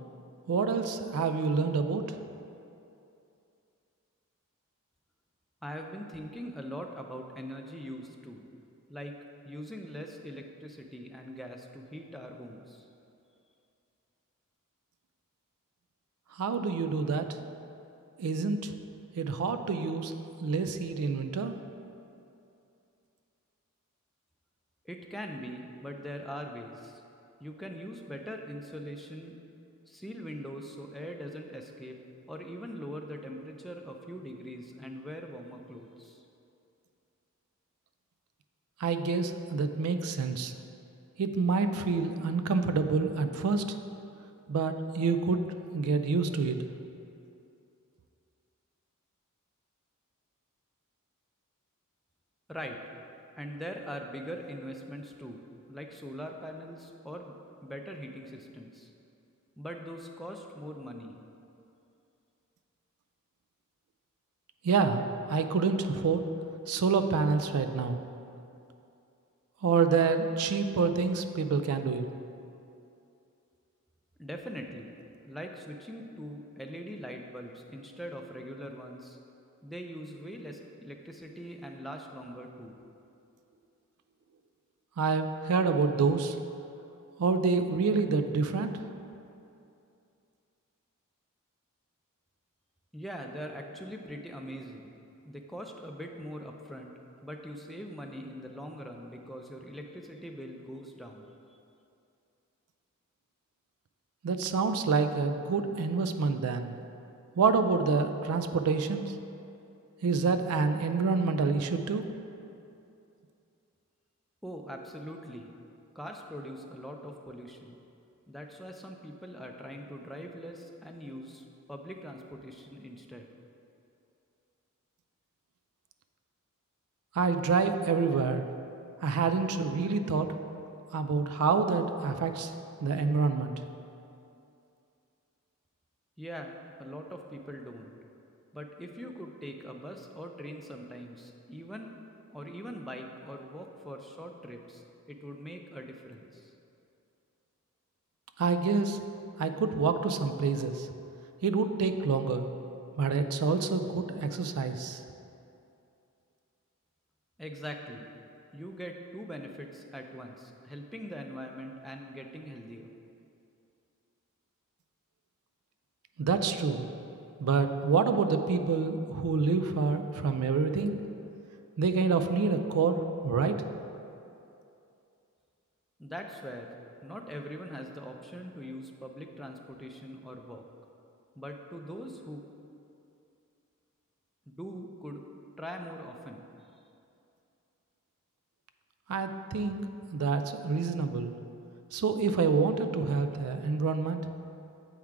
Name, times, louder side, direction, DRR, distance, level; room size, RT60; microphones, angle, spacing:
voice 1, 0.5-2.0 16.4-17.2 18.2-18.7 19.2-20.1 20.4-21.6 38.8-40.5 41.2-43.6 44.5-45.4 45.7-46.6 64.6-66.2 66.7-68.0 69.6-72.1 85.0-86.4 87.2-88.7 104.2-106.8 107.4-109.1 110.0-112.0 127.2-128.5 129.0-130.3 130.9-132.5 132.8-133.5 148.4-149.0 149.4-150.9 151.4-152.5 153.0-155.0 166.2-166.9 167.4-171.0 171.8-173.0 173.2-173.6 189.1-189.8 190.1-191.3 191.9-194.2, right 4 dB, 75° right, 9 dB, 0.4 m, -27 dB
voice 2, 5.6-8.5 8.9-9.2 9.4-12.9 24.8-27.0 27.4-29.4 29.9-32.0 32.3-36.2 52.5-52.8 53.4-55.4 55.7-58.9 59.6-61.2 74.2-74.9 75.2-79.2 79.6-82.8 92.9-94.9 95.3-96.9 97.2-101.3 114.4-115.5 116.0-117.8 118.3-123.3 136.2-137.9 138.5-142.0 142.3-146.5 157.4-158.1 158.5-162.9 176.0-176.7 177.0-180.6 181.4-182.5 184.5-185.2 185.6-186.4, equal, ahead, 1 dB, 0.4 m, -42 dB
7.3 x 3.6 x 4.6 m, 2.7 s
head